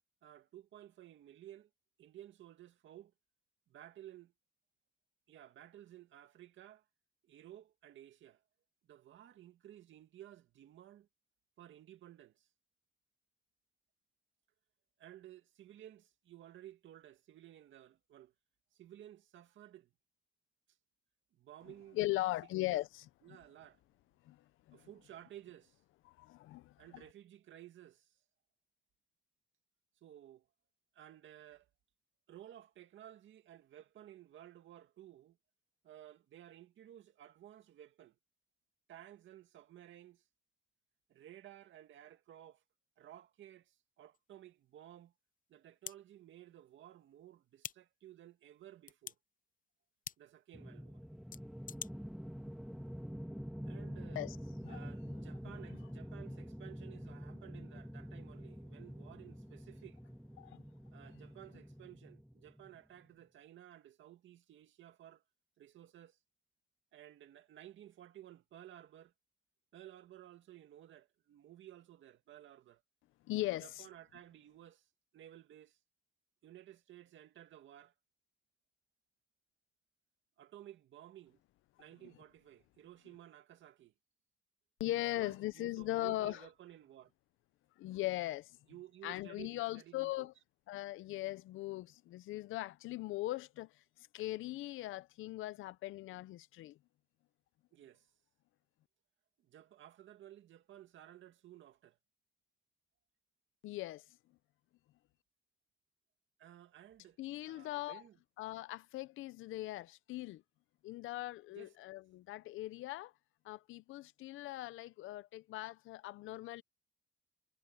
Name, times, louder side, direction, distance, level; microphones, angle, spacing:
voice 1, 0.2-1.7 2.0-3.1 3.7-4.3 5.3-6.8 7.2-8.4 8.9-11.1 11.6-12.5 15.0-18.3 18.7-19.9 21.3-22.2 22.7-22.8 23.2-23.8 24.7-25.8 26.8-28.2 30.0-30.5 30.9-31.7 32.3-35.4 35.8-38.2 38.9-40.2 41.1-42.6 43.0-45.1 45.5-49.2 50.2-51.0 53.6-54.2 54.7-60.0 60.9-65.2 65.6-66.2 66.9-69.1 69.7-72.8 73.6-74.9 75.1-75.8 76.4-77.9 80.4-81.4 81.8-83.9 85.0-87.1 88.7-90.3 97.7-98.1 99.4-102.0 106.4-107.2 107.5-108.2 111.5-111.7, right 12 dB, 75° right, 2.2 m, -55 dB
voice 2, 21.9-23.1 24.2-24.9 26.0-27.0 54.1-54.4 54.6-54.8 60.4-60.6 61.1-61.2 73.3-73.9 84.8-86.4 87.8-88.6 89.0-90.3 90.7-96.8 103.6-104.1 107.2-108.0 108.4-110.4 110.8-113.1 113.4-116.6, left 17 dB, 85° left, 0.7 m, -40 dB
sound 1, 44.1-44.2 45.8-46.0 47.6-47.8 48.9-49.2 50.0-50.2 51.3-51.9, left 8 dB, 45° left, 0.8 m, -44 dB
sound 2, 50.5-62.8, equal, ahead, 2.5 m, -47 dB
cardioid pair, 90°, 20 cm